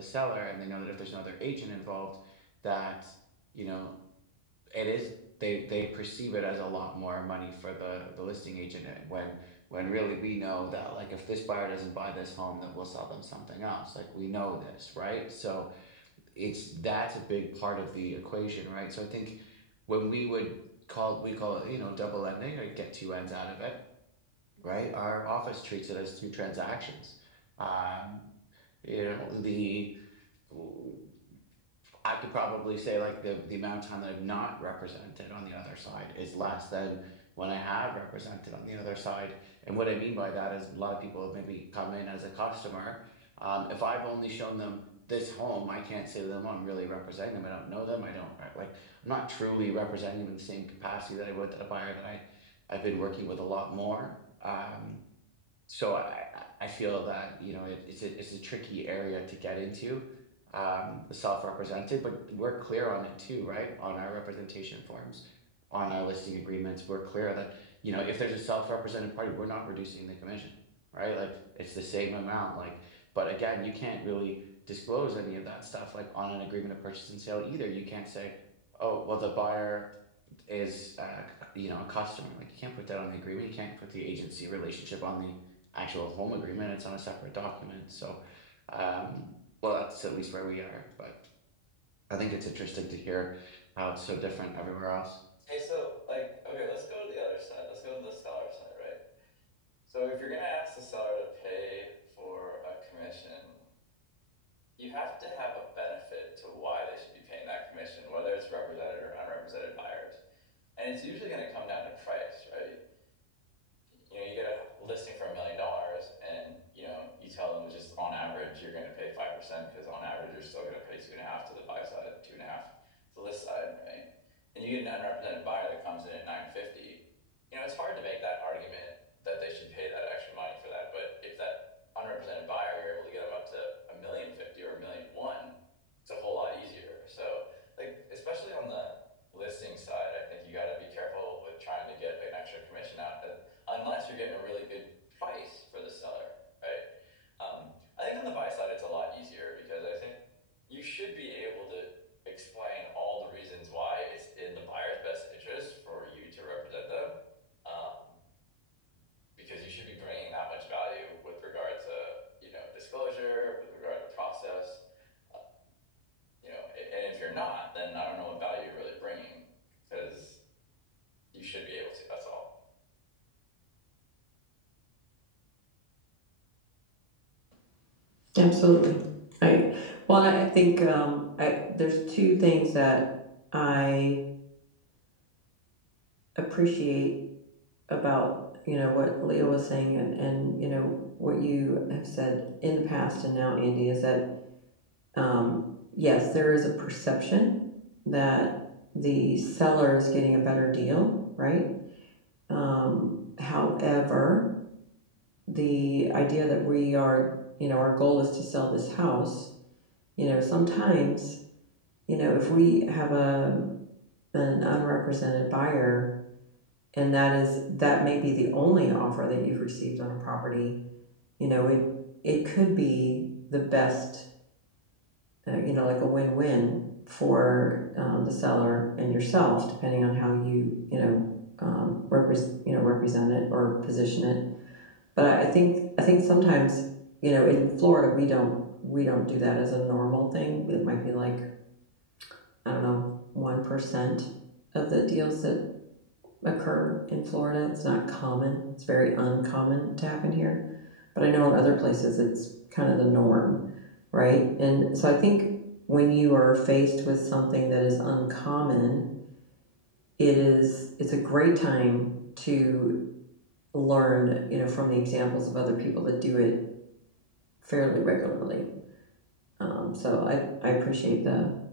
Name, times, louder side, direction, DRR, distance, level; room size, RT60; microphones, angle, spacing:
voice 1, 0.0-3.2 3.5-3.9 4.7-5.1 5.4-16.1 16.4-20.5 20.9-23.7 24.6-28.2 28.5-30.9 31.3-31.4 32.0-44.8 45.1-54.1 54.4-55.0 55.7-60.0 60.5-65.4 65.7-70.5 70.9-71.3 71.6-74.4 74.7-78.3 78.8-79.9 80.5-85.3 85.7-89.3 89.6-91.1 92.1-95.2, right 3 dB, 45° right, 3 dB, 0.5 m, -36 dB
voice 2, 95.5-98.9 99.9-103.6 104.8-110.4 110.8-112.7 114.1-122.6 122.8-124.0 124.5-126.9 127.5-128.9 129.2-131.1 131.3-131.5 131.9-135.5 136.1-138.9 139.3-144.8 145.1-146.3 146.6-147.7 148.0-150.1 150.7-151.9 152.4-157.1 157.6-158.0 159.4-165.1 166.4-169.4 169.9-170.4 171.3-172.4, left 1 dB, 45° left, -6 dB, 2.5 m, -39 dB
voice 3, 178.3-179.0 179.4-183.0 183.5-184.2 186.4-187.1 187.9-188.3 188.7-194.2 195.1-195.6 195.9-197.5 198.1-198.5 198.9-201.7 202.5-204.5 205.5-207.3 207.6-209.5 210.2-211.4 212.1-213.7 214.3-216.1 217.0-220.7 221.4-221.8 222.2-223.2 223.5-224.2 225.5-226.8 227.1-231.2 231.6-234.4 234.7-234.9 235.2-236.8 237.2-238.6 238.8-241.3 242.6-243.0 243.3-244.3 244.7-245.6 246.4-248.6 248.9-250.6 251.2-253.6 254.1-255.5 255.9-259.0 260.2-262.1 262.4-263.0 263.7-266.5 267.7-268.6 269.6-271.5, right 1 dB, 30° right, -2 dB, 1.1 m, -25 dB
7.9 x 6.0 x 2.7 m, 0.76 s
omnidirectional pair, 1.3 m